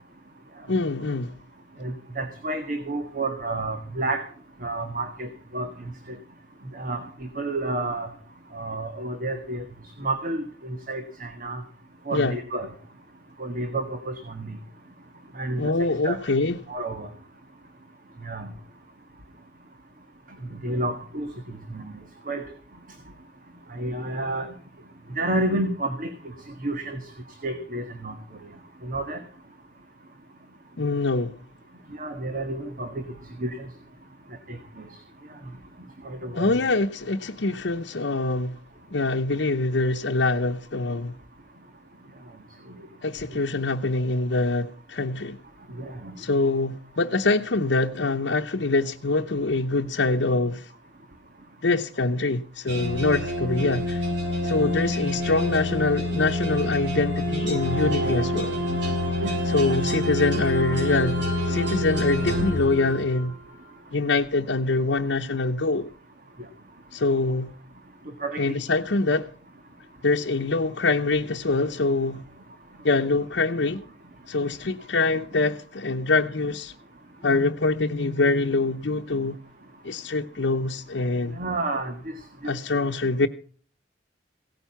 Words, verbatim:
Mm, mm. And that's why they go for uh, black uh, market work instead. Uh, people uh, uh, over there they smuggle inside China for Yeah. labor, for labor purpose only, and the sex Oh, trafficking okay. moreover. Yeah, tale of two cities, man. It's quite. I, uh, there are even public executions which take place in North Korea. You know that? No. Yeah, there are even public executions that take place. Yeah, it's quite a Oh wild. yeah, ex- executions. Um, yeah, I believe there's a lot of um, Yeah, so execution happening in the country. yeah. So, but aside from that, um, actually, let's go to a good side of this country. So, North Korea. So, there's a strong national national identity and unity as well. So, citizen are yeah, citizen are deeply loyal and united under one national goal. Yeah. So, To protect and each aside other. from that, there's a low crime rate as well. So, yeah, low crime rate. So street crime, theft, and drug use are reportedly very low due to strict laws and Yeah, this a this strong survey.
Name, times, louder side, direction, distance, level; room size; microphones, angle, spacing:
voice 1, 0.7-1.3 12.1-12.4 15.6-16.6 30.8-31.3 36.4-38.6 38.9-41.2 43.0-45.4 46.2-50.7 51.6-54.0 54.4-58.6 59.5-63.3 63.9-65.9 66.9-67.5 68.4-69.3 70.0-72.2 72.8-73.8 74.3-76.7 77.2-79.4 79.8-81.4 82.4-83.3, left 3 dB, 80° left, 0.8 m, -24 dB
voice 2, 1.8-4.2 4.6-5.7 6.7-8.1 8.5-9.6 10.0-11.6 12.1-12.7 13.4-14.6 15.3-15.7 16.0-16.2 16.7-17.1 18.2-18.5 20.6-21.3 21.7-21.9 22.3-22.4 23.7-24.5 25.1-26.1 26.6-27.0 27.4-28.1 28.8-29.2 32.0-33.0 33.4-33.7 34.5-34.6 36.0-36.6 45.8-46.1 59.2-59.3 59.7-59.8 68.2-68.4 81.3-81.9, right 2 dB, 50° right, 1.6 m, -30 dB
sound 1, 52.7-63.3, left 1 dB, 80° right, 6.7 m, -27 dB
17.0 x 9.3 x 5.8 m
head